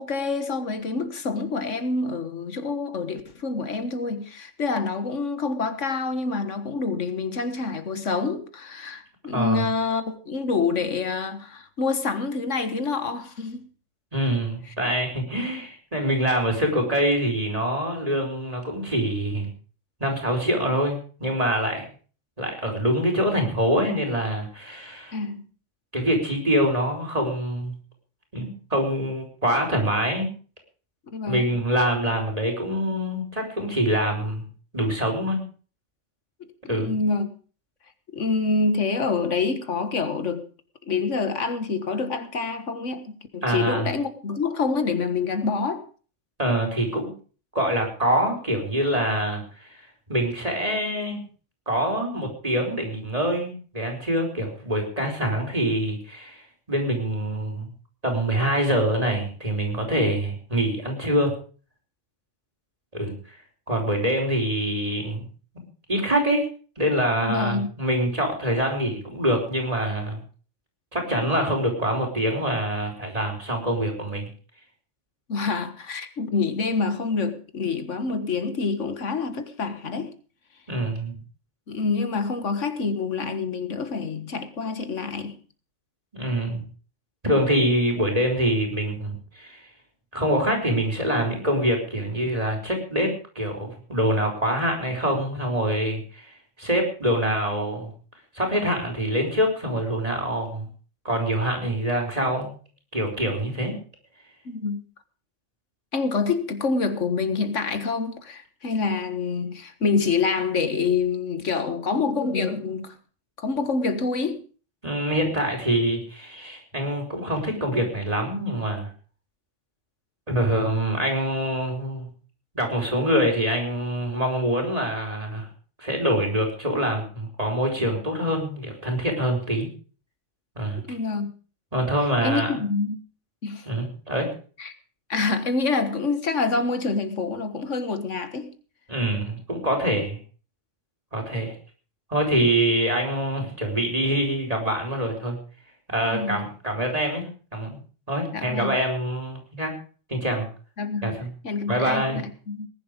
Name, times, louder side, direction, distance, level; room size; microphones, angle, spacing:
voice 1, 0.0-13.7 14.7-14.8 25.1-25.5 31.1-31.5 36.4-37.3 38.1-40.5 40.9-45.8 67.2-67.7 75.3-80.1 81.7-85.4 104.5-104.8 105.9-113.0 113.4-114.4 130.9-131.3 132.2-133.0 133.4-133.7 134.6-134.7 135.1-138.5 146.1-146.5 148.3-148.8 150.8-151.1 151.4-152.7, left 4 dB, 80° left, 1.8 m, -27 dB
voice 2, 14.1-19.5 20.0-21.8 22.4-25.2 25.9-27.7 28.3-30.3 31.3-34.4 34.7-35.4 36.7-37.0 43.4-43.9 46.4-47.1 47.5-49.4 50.1-51.2 51.7-56.4 56.7-57.7 58.0-61.3 62.9-63.1 63.7-65.3 65.9-66.4 66.8-70.2 70.9-74.3 80.7-81.2 86.1-86.6 87.2-89.6 90.1-96.3 96.6-97.9 98.3-100.7 101.0-102.5 102.9-103.7 114.8-118.9 120.3-122.1 122.5-125.5 125.8-129.7 130.5-130.8 131.7-132.6 133.6-134.3 138.9-140.2 141.1-141.5 142.1-145.4 145.9-147.8 148.1-149.8 150.1-150.5 151.0-151.3 151.7-152.2, equal, 30° right, 4.9 m, -25 dB
19.5 x 11.0 x 5.1 m
omnidirectional pair, 1.2 m